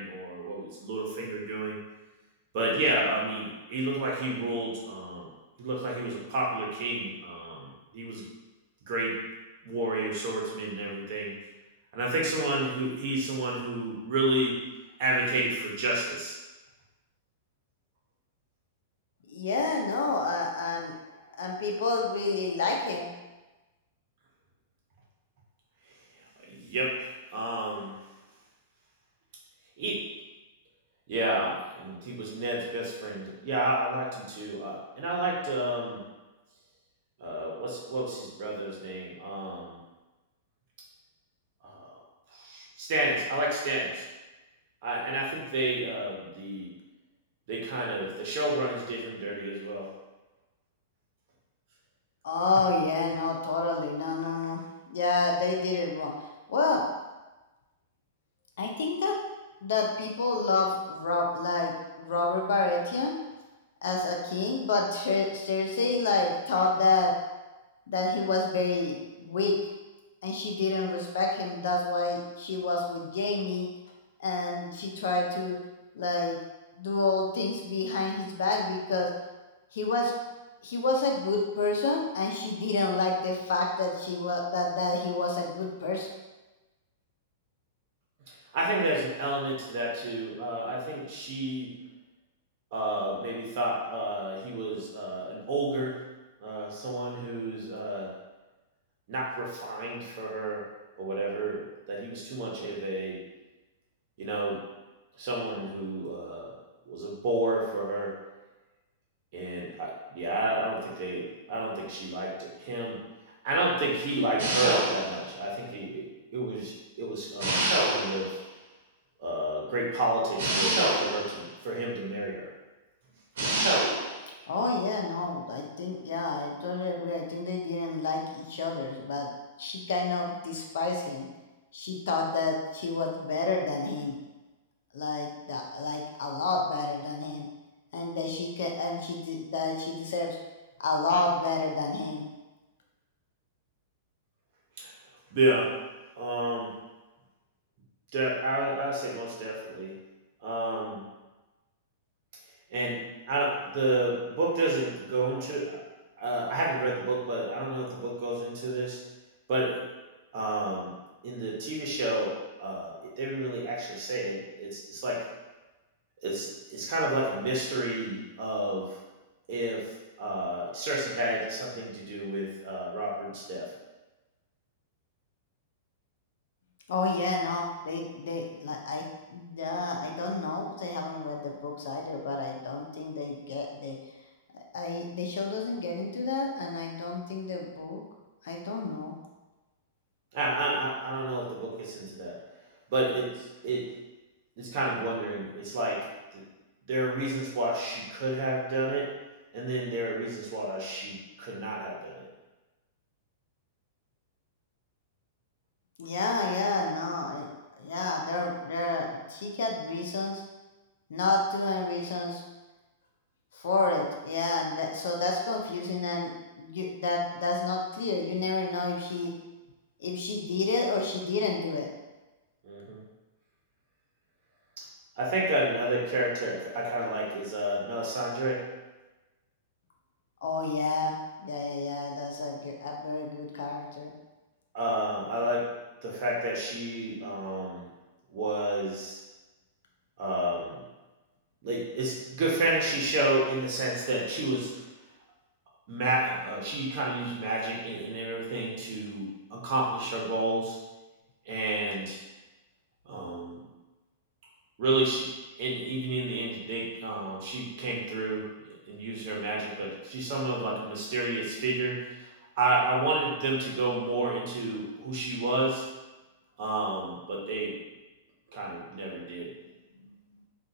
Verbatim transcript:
or what was Littlefinger doing. But yeah, I mean, he looked like he ruled. Um, he looked like he was a popular king. Um, he was a great warrior, swordsman, and everything. And I think someone who he's someone who really advocated for justice. Yeah, no, uh, and and people really like him. Yep. Um, he, yeah, and he was Ned's best friend. Yeah, I, I liked him too. Uh, and I liked um, uh, what's what was his brother's name? Um, uh, Stannis. I like Stannis. I, and I think they uh, the they kind of the showrunners did him dirty as well. Oh yeah, no, totally, no, no, no. Yeah, they did it wrong. Well, I think that that people love Rob like Robert Baratheon as a king, but Cer- Cersei like thought that that he was very weak, and she didn't respect him. That's why she was with Jamie, and she tried to like do all things behind his back because he was he was a good person, and she didn't like the fact that she was that, that he was a good person. I think there's an element to that too. Uh, I think she uh, maybe thought uh, he was uh, an older, uh, someone who's uh, not refined for her or whatever. That he was too much of a, you know, someone who uh, was a bore for her. And I, yeah, I I don't think they, I don't think she liked him. I don't think he liked her that much. I think he, it was, it was um, kind of uh, great politics for her to, for him to marry her. Oh yeah, no, I think yeah, I totally agree. I think they didn't like each other, but she kind of despised him. She thought that she was better than him, like that, like a lot better than him, and that she can, and she de- that she deserves a lot better than him. Yeah. Um. That I I say most definitely. Um. And I don't, the book doesn't go into. Uh, I haven't read the book, but I don't know if the book goes into this. But um, in the T V show, uh, they didn't really actually say it. It's it's like it's it's kind of like a mystery of if uh, Cersei had something to do with uh, Robert's death. Oh yeah, no, they they like I yeah I don't know. They haven't read the books either, but I don't think they get they I the show doesn't get into that, and I don't think the book. I don't know. I, I, I I don't know if the book gets into that, but it's it it's kind of wondering. It's like th- there are reasons why she could have done it, and then there are reasons why she could not have done it. Yeah, yeah, no, I- yeah. There, there. She had reasons, not too many reasons for it. Yeah, and that, so that's confusing, and you, that that's not clear. You never know if she if she did it or she didn't do it. hmm I think another character I kind of like is uh, Melisandre. Oh yeah, yeah, yeah, yeah. That's a, g- a very good character. Um, I like the fact that she um, was um, like it's good fantasy show in the sense that she was ma- uh, she kind of used magic and, and everything to accomplish her goals, and um, really, she, and even in the end, they um, she came through and used her magic, but she's somewhat like a mysterious figure. I, I wanted them to go more into who she was, um, but they kind of never did.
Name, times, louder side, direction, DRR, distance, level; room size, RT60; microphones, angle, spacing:
voice 1, 0.0-1.8 2.5-5.3 5.6-8.2 8.9-9.2 9.6-11.3 11.9-14.6 15.0-16.4 26.4-27.9 29.8-30.0 31.1-36.0 37.2-39.8 41.6-41.8 42.3-44.1 44.8-46.7 47.5-49.9 88.3-91.7 92.7-96.0 96.4-98.1 99.1-100.7 101.0-103.2 104.2-104.6 105.2-106.6 106.9-108.1 109.3-113.0 113.4-118.4 119.2-122.5 144.8-144.9 145.3-145.7 146.2-146.7 148.1-149.9 150.4-151.0 152.7-155.8 156.2-159.0 159.5-159.9 160.3-160.9 161.2-165.3 166.2-169.0 169.5-169.9 170.2-173.7 190.3-192.4 192.9-193.9 194.6-196.4 196.9-199.2 199.5-202.3 222.6-223.0 224.8-224.9 225.2-228.7 234.7-235.7 236.0-237.9 238.3-239.2 240.2-240.8 241.6-244.7 245.9-250.8 251.4-252.2 253.0-253.7 254.8-255.3 255.6-262.3 262.6-265.9 266.6-267.7 268.5-269.5, right 2 dB, 55° right, -3 dB, 1.0 m, -30 dB
voice 2, 19.3-20.9 21.4-23.1 52.2-54.6 54.9-56.8 58.6-59.2 59.6-63.1 63.8-67.1 67.9-69.7 70.2-73.7 74.2-75.6 75.9-76.4 76.8-79.1 79.7-80.1 80.6-86.1 124.5-129.3 129.6-131.3 131.7-134.1 134.9-137.5 137.9-140.4 140.8-142.2 176.9-179.0 179.3-184.0 184.7-188.0 188.4-189.2 206.0-207.5 207.8-210.4 211.1-212.4 213.5-216.3 216.6-219.3 220.0-221.9 230.4-231.2 231.4-234.1, left 3 dB, 80° left, 1 dB, 0.6 m, -29 dB
sound 1, 114.4-115.3 117.4-118.4 120.4-121.4 123.4-124.2, right 1 dB, 85° right, 0.9 m, -26 dB
3.8 x 2.5 x 2.8 m, 1.1 s
hypercardioid pair, 145°, 0 cm